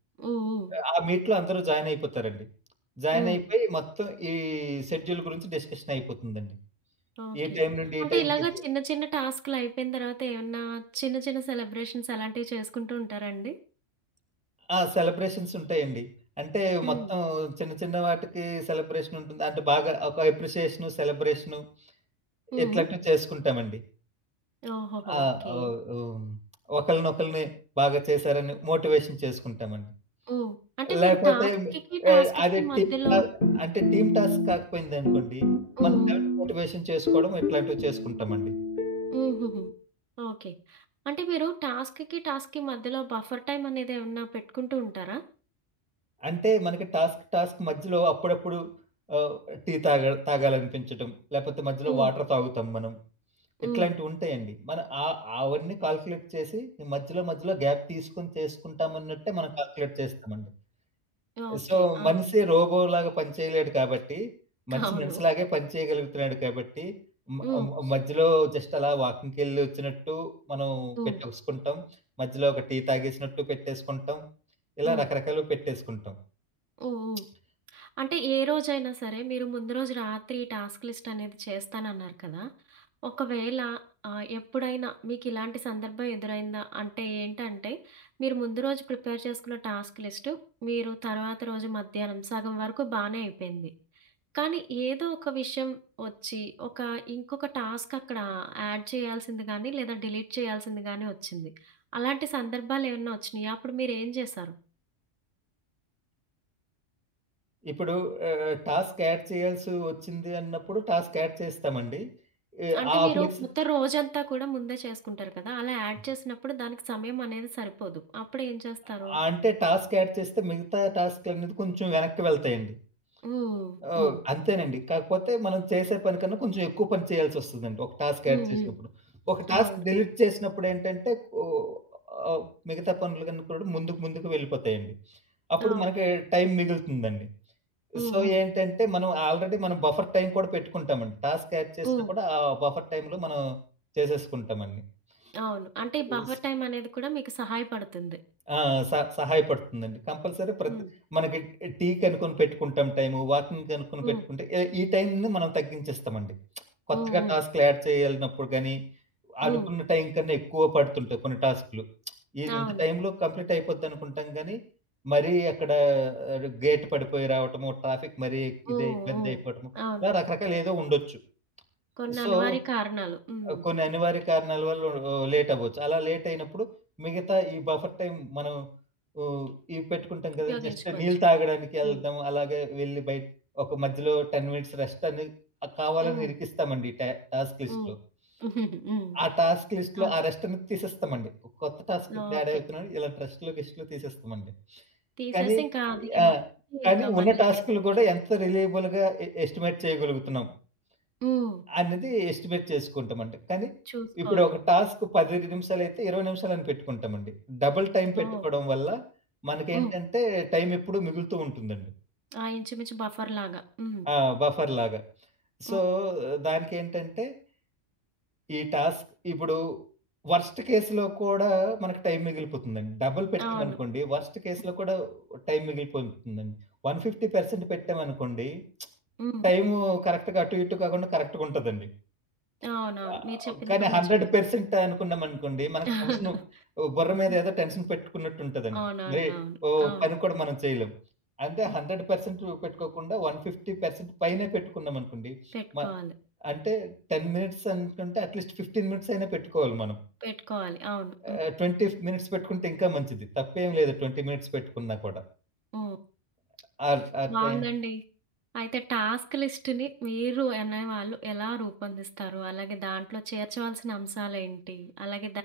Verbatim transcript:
హ్మ్. హ్మ్. ఆ మీట్‌లో అందరూ జాయిన్ అయిపోతారండి. జాయిన్ హ్మ్. అయిపోయి మొత్తం ఈ షెడ్యూల్ గురించి డిస్కషన్ అయిపోతుందండి. ఏ ఓకే. టైం నుండి ఏ అంటే ఇలాగ టైంకి చిన్న చిన్న టాస్క్‌లు అయిపోయిన తర్వాత ఏమన్నా చిన్న చిన్న సెలబ్రేషన్స్ అలాంటివి చేసుకుంటూ ఉంటారా అండి? ఆ! సెలబ్రేషన్స్ ఉంటాయండి. అంటే హ్మ్. మొత్తం చిన్న చిన్న వాటికి సెలబ్రేషన్ ఉంటుంది. అంటే బాగా ఒక అప్రిషియేషను, సెలబ్రేషను హ్మ్. ఇట్లాంటివి చేసుకుంటామండి. ఓహోహో! ఆ! ఓకే. ఓహ్! హ్మ్. ఒకళ్ళనొకళ్ళని బాగా చేశారని మోటివేషన్ చేసుకుంటామండి. హ్మ్. అంటే మీరు లేకపోతే టాస్క్‌కి, ఆహ్, టాస్క్‌కి అదే టీమ్ మధ్యలో టా అంటే టీమ్ టాస్క్ కాకపోయిందనుకోండి, హ్మ్. మనం సెల్ఫ్ మోటివేషన్ చేసుకోవడం ఇట్లాంటివి చేసుకుంటామండి. హుహుహు. ఓకే. అంటే మీరు టాస్క్‌కి, టాస్క్‌కి మధ్యలో బఫర్ టైమ్ అనేది ఏమన్నా పెట్టుకుంటూ ఉంటారా? అంటే మనకి టాస్క్, టాస్క్ మధ్యలో అప్పుడప్పుడు ఆహ్, టీ తాగా తాగాలనిపించటం, లేపోతే మధ్యలో హ్మ్. వాటర్ తాగుతాం మనం. హ్మ్. ఇట్లాంటివుంటాయండి. మన ఆహ్, అవన్నీ కాలిక్యులేట్ చేసి మధ్యలో, మధ్యలో గ్యాప్ తీసుకొని చేసుకుంటామన్నట్టే మనం కాలిక్యులేట్ చేస్తామండి. So, okay. ఆ! మనిషి రోబోలాగా పని చేయలేడు కాబట్టి, మనిషి అవును. మనిషిలాగే పని చేయగలుగుతున్నాడు కాబట్టి, మ హ్మ్. మ మధ్యలో జస్ట్ అలా వాకింగ్‌కెళ్ళి వచ్చినట్టు మనం హ్మ్. పెట్టేసుకుంటాం. మధ్యలో ఒక టీ తాగేసినట్టు పెట్టేసుకుంటాం. ఇలా హ్మ్. రకరకాలుగా పెట్టేసుకుంటాం. హ్మ్. హ్మ్. అంటే ఏ రోజైనా సరే మీరు ముందు రోజు రాత్రి టాస్క్ లిస్ట్ అనేది చేస్తానన్నారు కదా! ఒకవేళ ఆహ్, ఎప్పుడైనా మీకిలాంటి సందర్భం ఎదురైందా? అంటే ఏంటంటే, మీరు ముందు రోజు ప్రిపేర్ చేసుకున్న టాస్క్ లిస్టు మీరు తర్వాత రోజు మధ్యాహ్నం సగం వరకు బానే అయిపోయింది. కానీ ఏదో ఒక విషయం వచ్చి, ఒక ఇంకొక టాస్క్ అక్కడ యాడ్ చేయాల్సింది గానీ, లేదా డిలీట్ చేయాల్సింది గానీ వచ్చింది. అలాంటి సందర్భాలేమన్నా వచ్చినియా? అప్పుడు మీరేం చేశారు? ఇప్పుడు ఆహ్, టాస్క్ యాడ్ చేయాల్సి వచ్చింది అన్నప్పుడు టాస్క్ యాడ్ చేస్తామండి. ఎ అంటే ఆ మీరు ఫ్లెక్స్ మొత్తం రోజంతా కూడా ముందే చేసుకుంటారు కదా! అలా యాడ్ చేసినప్పుడు దానికి సమయం అనేది సరిపోదు. అప్పుడేం చేస్తారు? అంటే టాస్క్ యాడ్ చేస్తే మిగతా టాస్క్‌లనేది కొంచెం వెనక్కి వెళ్తాయండి. హ్మ్. ఓహ్! హ్మ్. అంతేనండి. కాకపోతే మనం చేసే పని కన్నా కొంచెం ఎక్కువ పని చేయాల్సొస్తదండి. ఒక టాస్క్ యాడ్ హ్మ్. హ్మ్. చేసినప్పుడు. ఒక టాస్క్ అవును. డిలీట్ చేసినప్పుడేంటంటే ఓహ్! ఆహ్, మిగతా పనులన్నీ కూడా ముందుకు, ముందుకు వెళ్ళిపోతాయండి. అప్పుడు మనకి ఓకే. టైం మిగులుతుందండి. హ్మ్. సో, హ్మ్. ఏంటంటే మనం ఆల్రెడీ మనం బఫర్ టైమ్ కూడా పెట్టుకుంటామండి. టాస్క్ యాడ్ చేసినా హ్మ్. కూడా ఆ బఫర్ టైమ్‌లో మనం చేసేసుకుంటామన్ని. అవును. అంటే ఈ స్ బఫర్ టైమ్ అనేది కూడా మీకు సహాయపడుతుంది. ఆ! స సహాయపడుతుందండి. కంపల్సరీ ప్రతి హ్మ్. మనకి టీ కనుకొని పెట్టుకుంటాం టైము, వాకింగ్ కనుకొని హ్మ్. పెట్టుకుంటే ఎ ఈ టైంని మనం తగ్గించేస్తామండి. హ్మ్. కొత్తగా హ్మ్. టాస్క్‌లు యాడ్ చేయాలన్నప్పుడు గాని, హ్మ్. అనుకున్న టైం కన్నా ఎక్కువ పడుతుంటాయి కొన్ని టాస్క్‌లు. ఇది ఇంత అవును. టైంలో కంప్లీట్ అయిపోద్దనుకుంటాం గానీ, మరీ అక్కడ ఆహ్, గేట్ పడిపోయి రావటము, ట్రాఫిక్ మరీ ఇదే హ్మ్. ఇబ్బంది హ్మ్. అయిపోవటము, అవును. ఇలా రకరకాలు ఏదో ఉండొచ్చు. కొన్ని సో అనివార్య కారణాలు. హ్మ్. ఆహ్, కొన్ని అనివార్య కారణాల వల్ల ఆహ్, లేట్ అవ్వచ్చు. అలా లేట్ అయినప్పుడు మిగతా ఈ బఫర్ టైమ్ మనం ఆహ్, ఇవి పెట్టుకుంటాం కదా! జస్ట్ ఉపయోగించుకోవచ్చు. నీళ్ళు తాగడానికి హ్మ్. ఎళ్దాం. అలాగే వెళ్లి బయట ఒక మధ్యలో పది మినిట్స్ రెస్ట్ అని ఆహ్, కావాలని హ్మ్. ఇరికిస్తామండి టా టాస్క్ హ్మ్. లిస్ట్‌లో. హ్మ్. ఆ టాస్క్ లిస్ట్‌లో ఆ! ఆ రెస్ట్ అనేది తీసేస్తామండి. కొత్త టాస్క్ ఇప్పుడు యాడ్ ఓకే. అవుతున్నాడు. ఇలాంటి రెస్ట్‌లు, గిస్ట్‌లు తీసేస్తామండి. కానీ తీసేసి ఇంకా అది ఆ! ఆటోమేటిక్‌గా కానీ ఇంకా ఉన్న మళ్ళీ టాస్క్‌లు గూడా చేసుకుంటారు. ఎంత రిలయబుల్‌గా ఎ ఎస్టిమేట్ చేయగలుగుతున్నాం. హ్మ్. అనేది ఎస్టిమేట్ చేసుకుంటామండి. కానీ ఇప్పుడు చూసుకోవాలి. ఒక టాస్క్ పది నిమిషాలైతే ఇరవై నిమిషాలని పెట్టుకుంటామండి. డబుల్ టైమ్ ఓహ్! పెట్టుకోవడం వల్ల హ్మ్. మనకేంటంటే టైమ్ ఎప్పుడూ మిగులుతూ ఉంటుందండి. ఆ! ఇంచుమించు బఫర్‌లాగా. హ్మ్. ఆ! బఫర్‌లాగా. సో, హ్మ్. దానికేంటంటే ఈ టాస్క్ ఇప్పుడు వర్స్ట్ కేస్‌లో కూడా మనకు టైమ్ మిగిలిపోతుందండి. డబుల్ అవును. పెట్టామనుకోండి వర్స్ట్ కేస్‌లో కూడా టైమ్ మిగిలిపోతుందండి. నూట యాభై శాతం పెట్టామనుకోండి హ్మ్. టైము కరెక్ట్‌గా అటు ఇటు కాకుండా కరెక్ట్‌గా ఉంటదండి. అవునవును. మీరు ఆహ్, చెప్పింది కానీ కూడా నిజమే. వంద శాతం అనుకున్నామనుకోండి, మనకు టెన్షను బుర్ర మీద ఏదో టెన్షన్ పెట్టుకున్నట్టు ఉంటదండి. మరి అవునవునవును. ఓహ్, అవును. పని కూడా మనం చేయలేం. అంటే హ్మ్. వంద శాతం పెట్టుకోకుండా నూట యాభై శాతం పైనే పెట్టుకున్నామనుకోండి, మ పెట్టుకోవాలి. అంటే పది మినిట్స్ అనుకుంటే అట్‌లీస్ట్ పదిహేను మినిట్స్ అయినా పెట్టుకోవాలి మనం. పెట్టుకోవాలి. అవును. హ్మ్. ఆహ్, ఇరవై మినిట్స్ పెట్టుకుంటే ఇంకా మంచిది. తప్పేం లేదు ఇరవై మినిట్స్ పెట్టుకున్నా కూడా. హ్మ్. ఆహ్, ఆ టైం బావుందండి. అయితే టాస్క్ లిస్ట్‌ని మీరు అనేవాళ్ళు ఎలా రూపొందిస్తారు? అలాగే దాంట్లో చేర్చవలసిన అంశాలేంటి? అలాగే దా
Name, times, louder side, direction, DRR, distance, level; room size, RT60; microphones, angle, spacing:
voice 1, 0.2-0.7 3.1-3.4 7.2-7.6 8.0-13.6 16.8-17.1 22.5-22.9 24.6-25.7 30.3-31.5 31.9-32.2 32.6-33.2 35.8-36.2 39.1-39.7 40.2-45.2 51.9-52.1 53.6-53.9 61.4-62.2 64.7-65.2 67.4-67.7 71.0-71.2 74.8-75.1 76.8-77.2 77.7-93.7 94.3-104.5 112.7-119.2 123.2-124.2 128.3-128.8 129.5-129.9 135.6-136.1 137.9-138.4 141.8-142.1 145.3-148.2 150.7-150.9 154.0-154.3 156.9-157.4 159.4-159.7 162.5-162.8 168.7-169.4 169.7-170.1 172.0-173.6 180.5-181.0 181.8-182.0 186.0-186.3 187.7-188.0 188.4-189.2 190.0-190.2 192.1-192.4 195.2-196.3 196.7-197.6 201.2-201.6 203.9-204.5 208.1-208.5 209.7-209.9 212.3-214.1 215.7-215.8 223.4-223.8 229.2-229.4 232.6-234.3 235.8-236.2 237.3-237.4 238.7-240.1 241.7-241.8 245.5-246.1 250.2-251.4 255.7-256.0 257.3-258.0 258.5-265.4, right 5 dB, 80° right, 9 dB, 1.6 m, -32 dB
voice 2, 0.7-2.5 3.0-6.6 7.3-8.5 14.7-16.1 16.4-21.7 22.6-23.8 25.1-26.4 26.7-29.9 30.9-31.7 32.0-33.3 33.6-35.5 35.8-38.5 46.2-48.7 49.1-53.0 53.7-60.5 61.5-64.3 64.7-66.9 67.3-71.8 72.2-74.2 74.8-76.1 107.6-112.1 112.5-113.3 119.0-122.8 123.8-128.4 129.3-131.8 132.1-134.9 135.5-137.3 137.9-143.6 144.0-144.8 146.1-146.3 148.5-150.8 151.1-156.3 156.9-158.8 159.3-161.8 162.3-164.6 165.0-169.4 170.0-171.2 172.1-172.6 173.5-176.7 177.0-178.7 179.2-183.2 183.6-185.3 185.6-187.9 189.1-191.3 191.6-194.8 195.3-195.6 195.9-196.4 196.8-200.5 201.7-203.7 204.2-209.0 209.4-211.9 214.1-215.0 215.6-217.3 218.5-219.8 220.2-226.5 226.8-228.6 229.4-231.9 233.0-236.4 236.8-238.8 239.1-239.3 239.6-240.9 241.4-245.4 245.7-245.9 246.4-250.0 251.2-255.2 256.8-257.7, right 1 dB, 5° right, 5 dB, 2.5 m, -28 dB
sound 1, 33.0-34.8 35.0-36.6 37.1-39.7, left 2 dB, 45° left, 2.1 m, -26 dB
26.0 x 14.0 x 2.5 m, 0.37 s
omnidirectional pair, 1.2 m